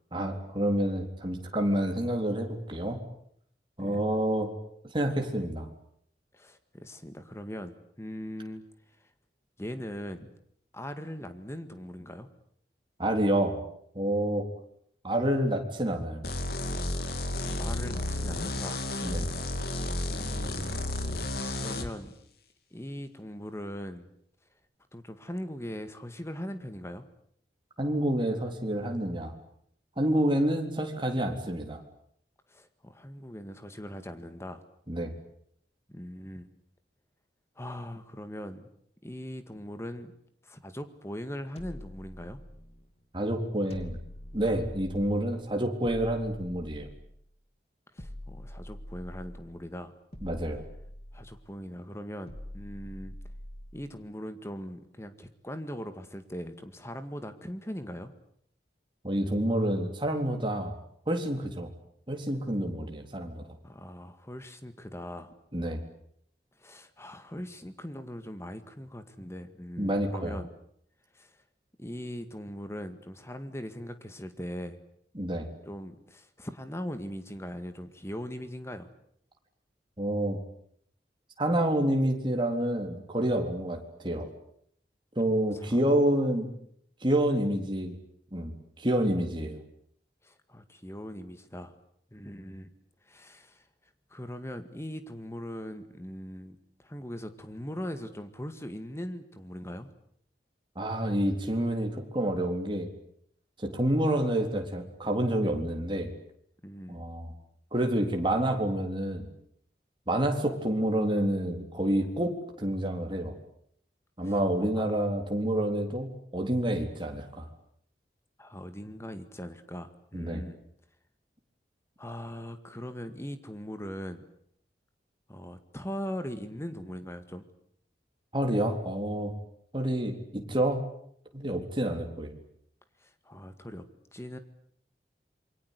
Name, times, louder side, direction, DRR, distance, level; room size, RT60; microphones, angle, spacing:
voice 1, 0.1-3.0 3.8-4.5 4.9-5.7 13.0-13.6 14.0-14.5 15.0-16.2 19.0-19.3 27.8-29.3 30.0-31.8 34.9-35.1 43.1-44.0 44.3-46.9 50.2-50.6 59.0-60.7 61.1-61.7 62.1-63.4 65.5-65.8 69.8-70.4 75.2-75.5 80.0-80.4 81.4-84.3 85.2-86.5 87.0-87.9 88.3-89.6 100.8-102.9 103.6-106.1 106.9-107.3 107.7-109.3 110.1-113.4 114.2-117.5 120.1-120.4 128.3-129.3 129.7-130.9 131.3-132.4, right 1 dB, 30° right, 3 dB, 3.7 m, -28 dB
voice 2, 6.3-8.6 9.6-10.3 10.7-12.3 17.1-18.8 20.1-20.8 21.5-22.1 22.7-24.1 24.9-27.1 32.5-34.6 35.9-36.5 37.6-38.7 39.0-40.1 40.4-42.4 47.9-49.9 51.1-53.2 53.7-58.1 63.6-65.3 66.6-70.5 71.1-71.4 71.8-74.8 75.7-78.9 85.5-85.8 90.2-91.7 92.1-92.7 93.1-93.6 94.1-99.9 106.6-107.0 114.2-114.3 114.6-114.9 118.4-120.6 122.0-124.2 125.3-127.5 133.0-133.8 134.1-134.4, equal, 15° left, 9 dB, 2.0 m, -40 dB
sound 1, 16.2-21.9, left 1 dB, 60° left, 2.9 m, -32 dB
sound 2, 41.6-42.9 43.7-45.3 45.8-47.3 48.0-49.6 50.1-51.5 52.3-53.9, left 1 dB, 35° left, 2.7 m, -44 dB
27.5 x 23.5 x 8.3 m, 0.67 s
head